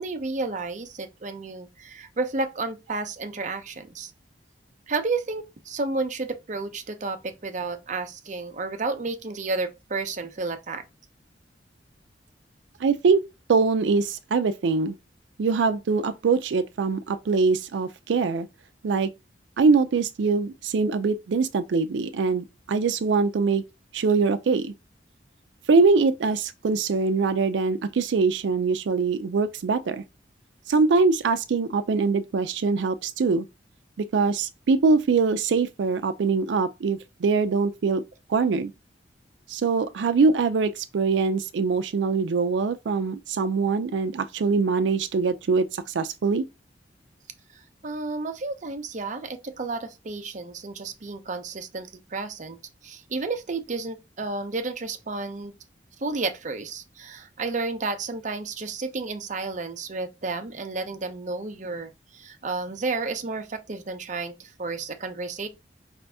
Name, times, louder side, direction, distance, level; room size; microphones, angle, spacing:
voice 1, 0.0-4.1 4.9-10.8 47.5-52.6 52.8-55.5 56.0-65.5, right 3 dB, 45° right, 0.6 m, -31 dB
voice 2, 12.8-13.2 13.5-15.0 15.4-18.5 18.8-19.1 19.6-23.6 23.9-24.7 25.7-30.0 30.7-33.5 34.0-38.0 38.3-38.7 39.5-46.5, right 4 dB, 85° right, 0.4 m, -23 dB
4.9 x 2.7 x 3.4 m
head